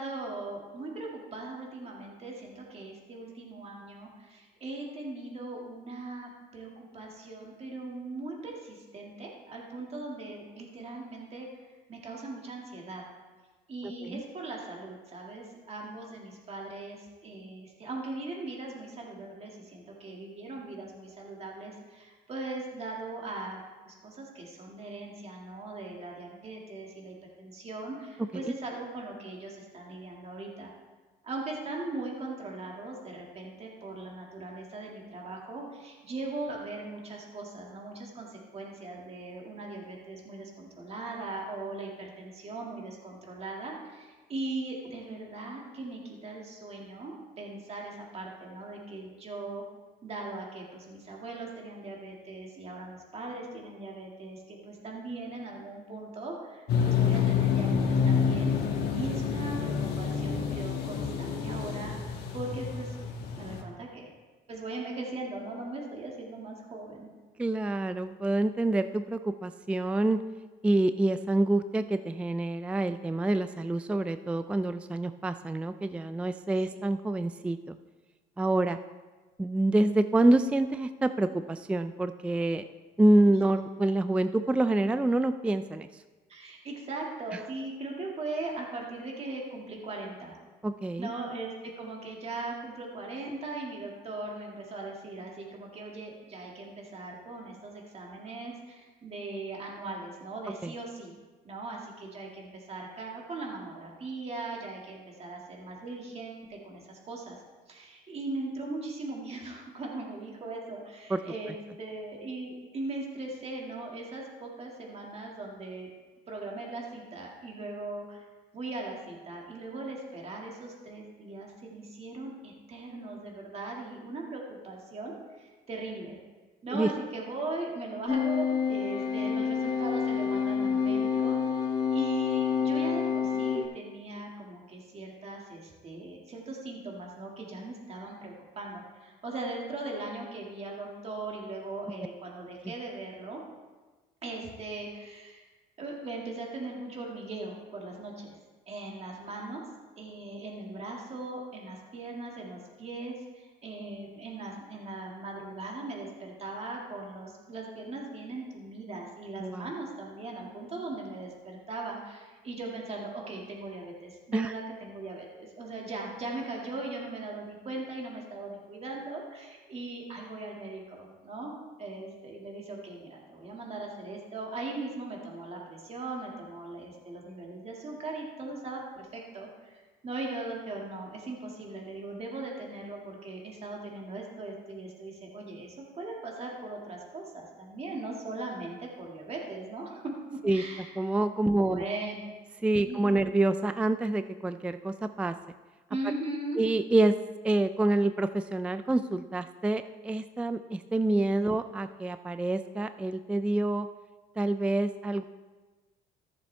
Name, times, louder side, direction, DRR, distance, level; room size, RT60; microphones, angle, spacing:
voice 1, 0.0-13.0 13.7-30.7 31.2-49.6 50.0-58.5 59.0-63.0 63.4-64.1 64.5-67.1 76.7-76.8 83.3-83.4 86.3-90.4 91.0-101.1 101.4-107.4 107.7-115.9 116.3-118.3 118.5-126.2 126.6-131.4 131.9-143.4 144.2-145.5 145.8-148.4 148.7-149.6 150.0-191.0 191.4-192.3 192.7-193.2 195.9-196.6, right 2 dB, 40° right, -1 dB, 2.0 m, -39 dB
sound 1, 56.7-63.6, left 7 dB, 75° left, 1.3 m, -28 dB
voice 2, 67.4-70.2 70.6-77.8 78.4-78.8 79.4-82.7 83.0-85.9 90.6-91.1 100.6-100.7 111.1-111.2 126.7-126.9 159.4-159.7 164.3-164.5 190.4-190.6 191.0-191.8 192.6-195.3 196.6-197.1 197.4-203.9 204.4-205.2, right 2 dB, 5° right, 10 dB, 0.3 m, -27 dB
sound 2, 128.1-133.6, left 6 dB, 25° left, 1.8 m, -28 dB
14.5 x 6.9 x 3.3 m, 1.3 s
cardioid pair, 110°, 17 cm